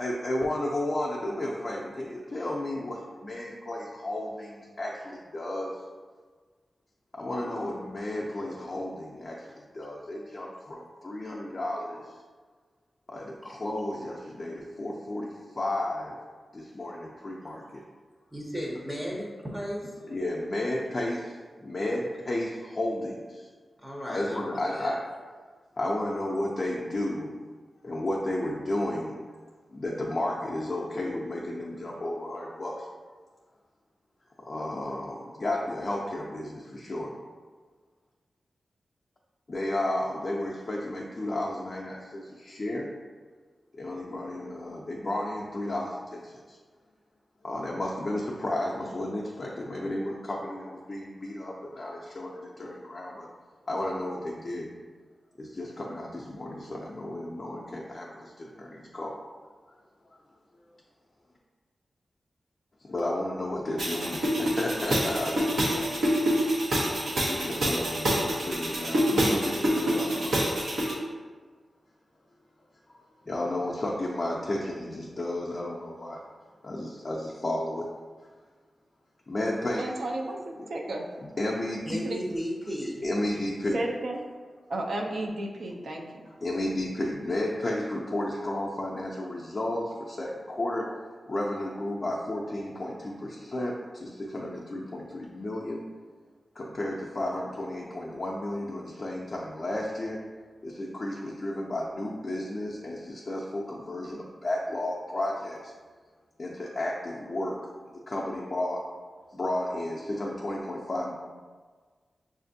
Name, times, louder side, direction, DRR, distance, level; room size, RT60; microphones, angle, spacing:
voice 1, 0.0-5.8 7.1-12.1 13.1-16.2 16.5-17.8 20.1-23.5 24.1-25.0 25.8-27.3 27.8-29.1 29.7-32.9 34.4-37.1 39.5-42.9 43.7-46.6 47.4-53.3 53.7-54.7 55.4-59.1 60.1-60.2 62.8-65.9 67.2-70.5 72.9-73.0 73.3-76.2 76.6-77.9 79.3-79.9 80.6-80.7 81.4-82.1 83.0-83.8 86.3-90.8 91.3-95.8 96.6-100.2 100.6-105.7 106.4-107.6 108.1-108.8 109.3-111.2, left 1 dB, 35° left, -3 dB, 0.4 m, -33 dB
voice 2, 17.4-17.7 18.3-20.0 23.8-25.0 81.8-83.0 83.3-83.4, equal, 10° right, -3 dB, 0.6 m, -35 dB
sound 1, 63.8-70.9, equal, 90° right, 0.9 m, -27 dB
voice 3, 79.8-81.0 82.0-82.3 83.7-84.2 84.7-86.3, right 1 dB, 70° right, 1 dB, 0.5 m, -33 dB
5.9 x 2.5 x 2.6 m, 1.5 s
wide cardioid pair, 115°, 0 cm